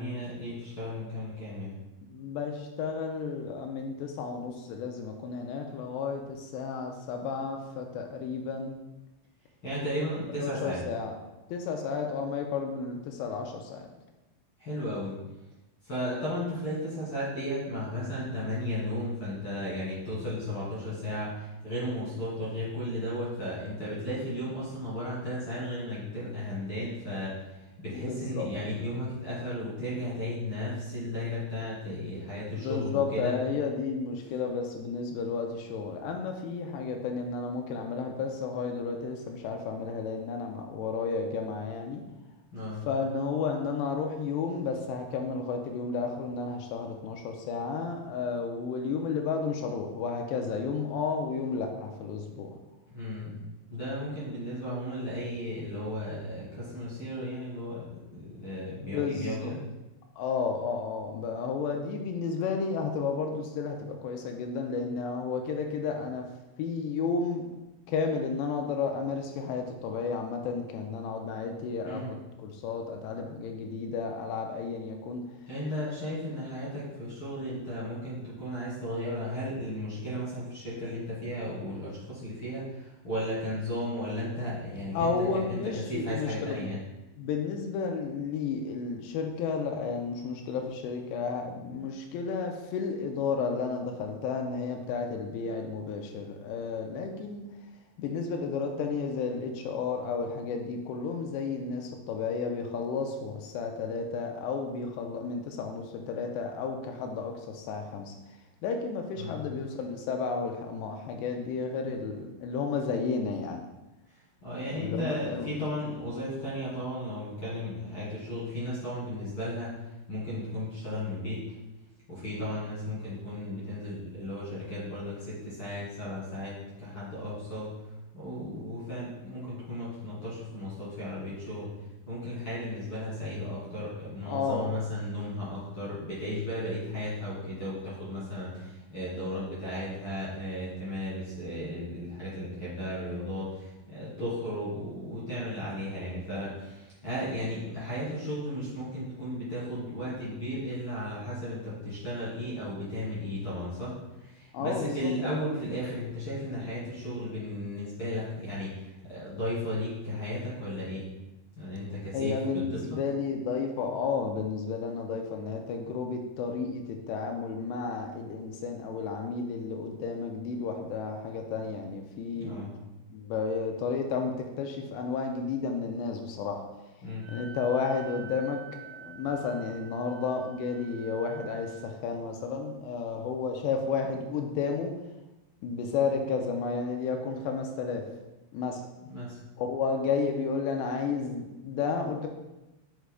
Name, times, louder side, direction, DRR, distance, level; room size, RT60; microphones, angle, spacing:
voice 1, 0.0-1.8 9.6-10.8 14.6-15.2 15.8-33.4 42.5-42.9 52.9-53.4 53.7-59.6 71.8-72.1 75.5-86.8 109.2-109.4 114.4-121.4 122.1-127.7 128.1-131.7 132.1-161.1 161.6-163.0 172.3-172.7 177.0-177.3 189.0-189.4, left 1 dB, 40° left, -9 dB, 2.0 m, -35 dB
voice 2, 2.1-8.8 10.4-11.1 11.5-13.9 27.9-28.5 32.5-42.0 42.9-52.5 58.9-59.5 60.2-66.3 66.6-67.4 67.9-75.2 84.9-86.7 87.2-97.4 98.0-108.1 108.6-113.6 114.7-115.5 134.3-134.7 154.5-155.3 162.1-172.6 173.1-176.6 177.3-178.6 179.0-184.9 185.6-188.0 188.5-188.8 189.6-192.3, left 5 dB, 90° left, 3 dB, 2.4 m, -32 dB
Wind instrument woodwind instrument, 177.2-181.9, right 10 dB, 85° right, 3.7 m, -47 dB
8.1 x 6.3 x 2.2 m, 0.99 s
omnidirectional pair, 5.5 m